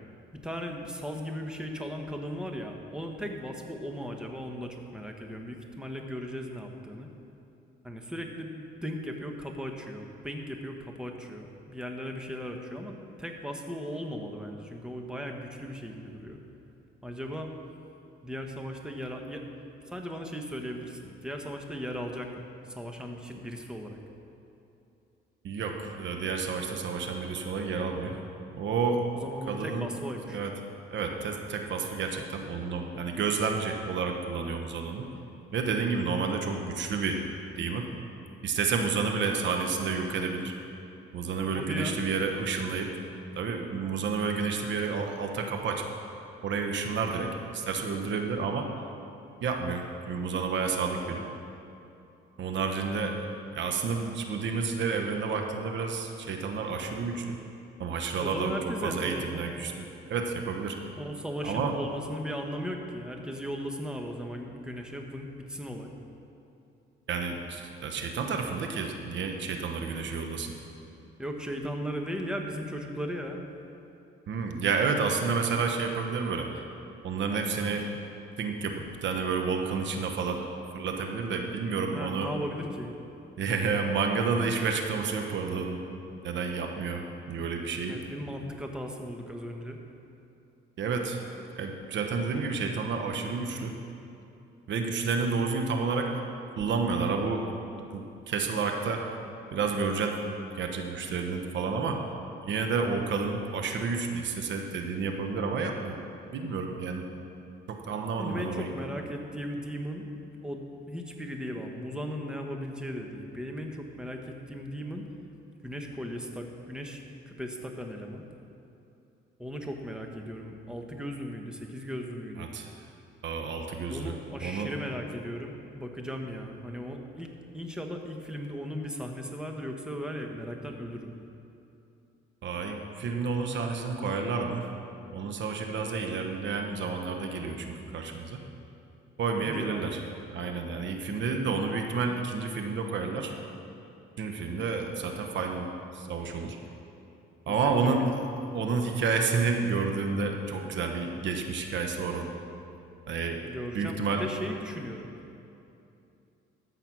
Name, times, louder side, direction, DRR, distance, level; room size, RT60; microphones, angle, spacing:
voice 1, 0.3-7.1 7.8-16.4 17.0-17.5 18.2-19.6 19.9-24.0 29.1-30.4 41.5-42.0 58.2-59.4 61.0-65.9 71.2-73.4 81.9-83.0 87.9-89.8 108.2-110.0 110.4-115.0 115.6-117.0 117.3-118.2 119.4-122.5 123.9-127.3 127.5-131.1 139.4-139.9 147.5-148.1 153.5-155.1, equal, 5° right, 2 dB, 1.4 m, -37 dB
voice 2, 25.4-28.2 28.5-29.0 29.5-29.9 30.3-30.5 30.9-35.1 35.5-37.2 37.6-37.9 38.4-40.5 41.1-42.9 43.3-45.9 46.4-48.7 49.4-51.2 52.4-57.4 57.8-58.5 58.8-60.8 61.4-61.7 67.1-70.5 74.3-76.6 77.0-77.9 78.4-80.4 80.7-82.3 83.4-85.8 86.2-88.0 90.8-91.2 91.5-93.7 94.7-96.3 96.6-97.5 97.8-99.2 99.5-100.2 100.6-102.0 102.4-106.0 106.3-107.1 107.7-108.7 122.4-122.7 123.2-124.1 124.4-124.7 132.4-134.7 135.1-138.4 139.2-140.0 140.3-143.3 144.2-145.7 145.9-146.6 147.5-148.1 148.5-152.3 153.1-153.4 153.7-154.2, right 5 dB, 65° right, 4 dB, 1.2 m, -30 dB
13.5 x 7.9 x 6.1 m, 2.7 s
cardioid pair, 90°, 20 cm